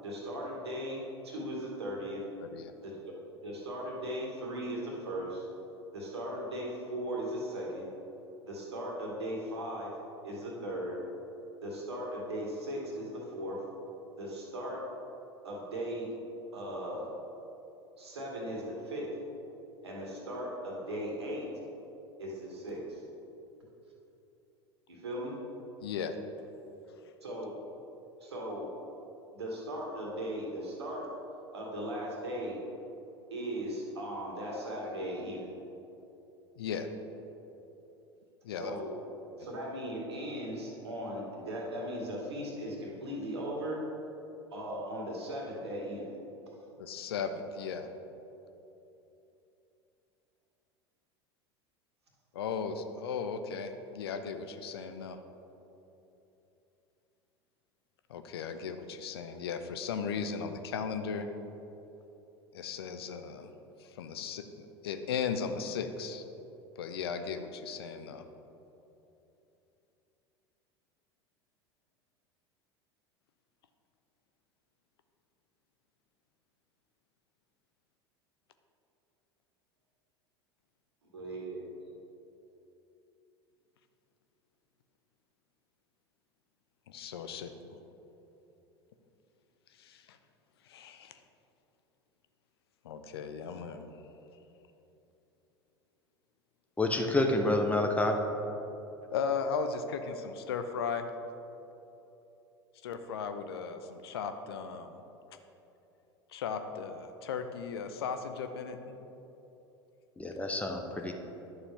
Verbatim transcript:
The start of day two is the thirtieth. thirtieth. The, the start of day three is the first. The start of day four is the second. The start of day five is the third. The start of day six is the fourth. The start of day uh, seven is the fifth. And the start of day eight is the sixth. You feel me? Yeah. So, so the start of day, the start of the last day is um that Saturday evening. Yeah. Yeah. So, so that means it ends on that. That means the feast is completely over uh, on the seventh that evening. The seventh, yeah. Oh, oh, okay. Yeah, I get what you're saying now. Okay, I get what you're saying. Yeah, for some reason on the calendar, it says uh, from the it ends on the sixth. But yeah, I get what you're saying now. So shit. Okay, yeah, I'm gonna... What you cooking, Brother Malachi? Uh, I was just cooking some stir fry. Stir fry with uh, some chopped, um, chopped uh, turkey uh, sausage up in it. Yeah, that sounds pretty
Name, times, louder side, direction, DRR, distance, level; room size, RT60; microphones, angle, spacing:
voice 1, 0.0-1.0 1.2-2.2 2.8-2.9 3.4-5.5 5.9-7.9 8.5-9.9 10.2-10.9 11.6-13.6 14.2-14.8 15.4-16.1 16.5-17.1 18.0-19.1 19.8-21.5 22.2-23.0 24.9-25.3 27.2-27.5 28.2-28.7 29.3-31.0 31.5-32.6 33.3-35.5 38.5-38.9 39.4-43.8 44.5-46.1 81.1-81.6, right 1 dB, 75° right, -3 dB, 1.9 m, -38 dB
voice 2, 2.4-2.7 25.8-26.1 36.6-36.9 38.4-38.8 46.8-47.9 52.3-55.2 58.1-61.3 62.5-63.5 63.9-66.2 66.8-68.2 86.9-87.8 89.8-90.2 90.7-91.2 92.8-93.9 99.1-101.1 102.8-105.0 106.3-109.0, left 6 dB, 65° left, 8 dB, 0.6 m, -36 dB
voice 3, 96.8-98.2 110.2-111.1, left 2 dB, 10° left, 3 dB, 0.8 m, -28 dB
10.5 x 6.9 x 3.5 m, 3.0 s
figure-of-eight pair, 75°, 14 cm